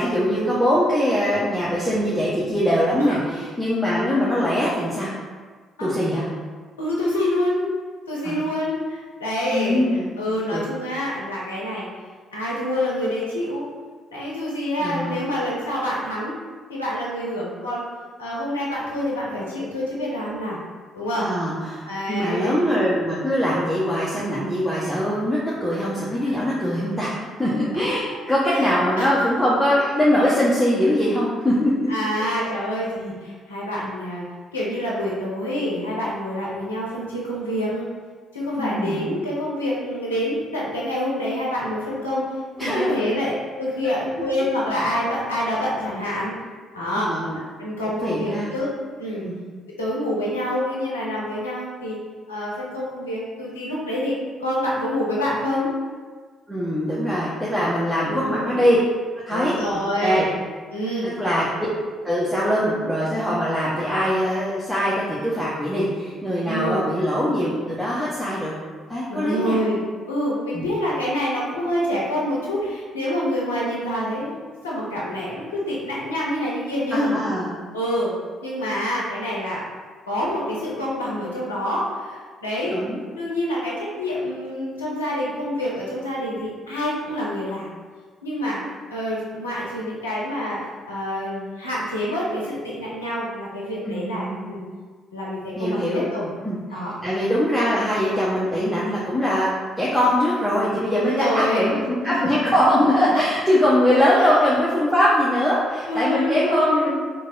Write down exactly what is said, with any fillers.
Ví dụ như có bốn cái, a, nhà vệ sinh như vậy thì chia đều lắm nè, nhưng mà nếu mà nó lẻ thì sao? Tù xì hả? Ừ, tù xì luôn, tù xì Ờ. luôn. Đấy, Ừm, ừ, nói chung á là cái này ai thua là người đấy chịu. Đấy, dù gì á, nếu mà lần sau bạn thắng thì bạn là người hưởng, còn, ờ, hôm nay bạn thua thì bạn phải chịu thôi chứ biết làm nào, đúng không? Ờ, nhưng mà Đấy. lớn rồi mà cứ làm vậy hoài, sao làm vậy hoài sợ con nít nó cười hông? Sợ mấy đứa nhỏ nó cười hông ta? Có cách nào mà nó cũng không có đến nỗi sân si dữ vậy hông? À, trời ơi, thì hai bạn, à, kiểu như là, buổi tối hai bạn ngồi lại với nhau phân chia công việc, chứ không phải đến Ừm. cái công việc đến tận cái ngày hôm đấy hai bạn mới phân công, không như thế lại đôi khi lại quên hoặc là ai bận ai đó bận chẳng hạn. Đó, Ờ, ừm, còn cũng buổi thiệt buổi ha. tối ừm, buổi tối ngủ với nhau, đương nhiên là nằm với nhau thì, ờ, phân công công việc, ừ, thì lúc đấy thì con bạn có ngủ với bạn không? Ừm, đúng rồi, tức là mình làm khuất mặt nó đi, nó Đúng thấy, ô kê, rồi, ừm. tức là chỉ từ sau lưng, rồi tới hồi mà làm thì ai, ơ, sai đó thì cứ phạt vậy đi, người Đúng nào, a, bị rồi. lỗ nhiều từ đó hết sai được. Ê, có Đúng lý nha. rồi. Ừ, mình Ừm. biết là cái này nó cũng hơi trẻ con một chút, nếu mà người ngoài nhìn vào thấy sao mà cả nẻ nó cứ tị nạnh nhăng như này như kia, nhưng À. ừ, nhưng mà á cái này là có một cái sự công bằng ở trong đó. Đấy, Đúng. đương nhiên là cái trách nhiệm, ừm, trong gia đình, công việc ở trong gia đình thì ai cũng là người làm, nhưng mà, ờ, ngoại trừ những cái mà, ờ, hạn chế bớt cái sự tị nạnh nhau là cái việc đấy là, Ừm. ừm, là mình thấy công Hiểu, bằng hiểu. nhất rồi. Ừm, Đó. tại vì đúng ra là hai vợ chồng mình tị nạnh là cũng là trẻ con trước rồi, thì bây giờ mới Đúng áp dụng rồi. cái phương pháp trẻ con, chứ còn người lớn đâu cần cái phương pháp gì nữa, tại mình trẻ Ừm. con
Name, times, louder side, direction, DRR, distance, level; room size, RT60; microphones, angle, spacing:
voice 1, 0.0-5.1 5.8-6.3 8.2-8.4 9.5-10.1 10.5-10.6 14.8-15.1 21.1-31.9 32.2-32.3 38.6-39.0 42.6-43.2 43.8-44.3 46.9-47.4 47.9-48.5 49.2-49.4 56.5-58.8 59.3-60.3 61.0-61.5 62.0-68.5 68.9-69.6 70.5-70.7 76.9-77.5 82.7-83.0 93.8-94.4 95.5-96.0 96.4-96.6 97.0-99.5 99.8-106.9, equal, ahead, -8 dB, 0.8 m, -22 dB
voice 2, 6.8-7.7 8.1-9.8 10.2-11.9 12.3-13.7 14.1-16.3 16.7-17.8 18.2-20.6 20.9-21.3 21.8-22.6 28.5-28.7 29.0-29.1 31.9-34.2 34.5-37.9 38.3-42.3 42.6-46.3 46.7-47.1 47.6-48.7 49.0-49.3 49.7-52.0 52.3-55.7 58.0-58.7 59.3-60.3 60.7-61.1 66.4-66.9 69.1-74.4 74.6-77.2 77.7-78.1 78.4-79.6 80.1-82.8 83.2-87.7 88.2-88.6 88.9-94.6 95.1-96.3 96.7-96.9 100.8-102.5 104.2-104.3 105.9-106.9, left 1 dB, 90° left, -5 dB, 0.7 m, -26 dB
3.2 x 2.3 x 3.9 m, 1.5 s
hypercardioid pair, 45°, 0 cm